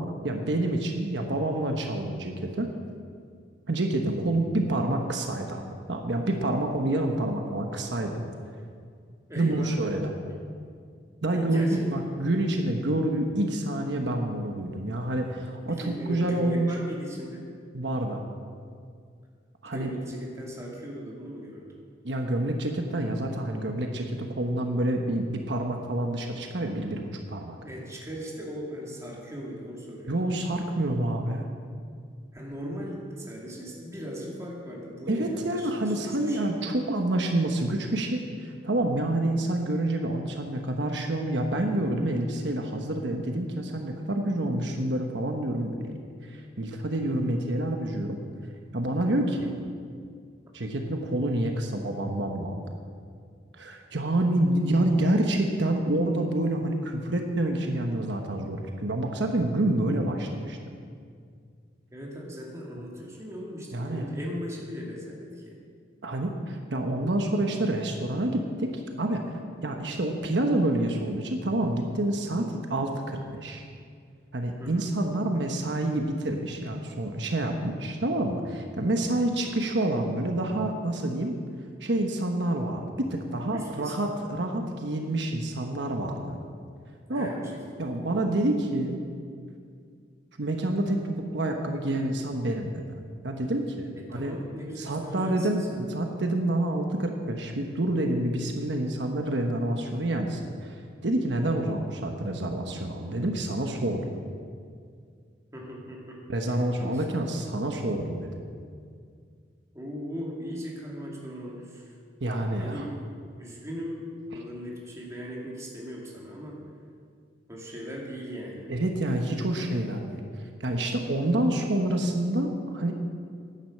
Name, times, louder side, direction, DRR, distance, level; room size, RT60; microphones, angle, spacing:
voice 1, 0.0-2.7 3.7-5.6 5.9-8.2 9.4-10.1 11.2-16.7 17.7-18.2 19.6-19.9 22.0-27.6 30.0-31.5 35.1-45.9 46.2-48.2 48.7-49.5 50.5-52.6 53.5-60.6 63.7-64.1 66.0-73.6 74.3-81.4 81.8-86.4 87.1-87.3 87.8-89.0 90.4-92.8 93.2-94.4 94.8-104.1 106.3-108.3 112.2-112.8 118.7-120.1 120.6-122.9, right 1 dB, 75° right, 3 dB, 1.1 m, -28 dB
voice 2, 9.3-9.7 11.3-12.2 15.7-17.5 19.7-21.7 27.6-30.1 32.3-36.6 49.3-49.5 61.9-65.6 74.6-74.9 83.5-83.9 87.1-87.5 87.8-87.9 94.1-95.8 105.5-106.2 106.5-107.3 109.7-112.0 112.6-113.0 113.4-116.6 117.5-118.7, equal, 15° right, -3 dB, 2.5 m, -38 dB
11.0 x 9.7 x 7.4 m, 2.1 s
head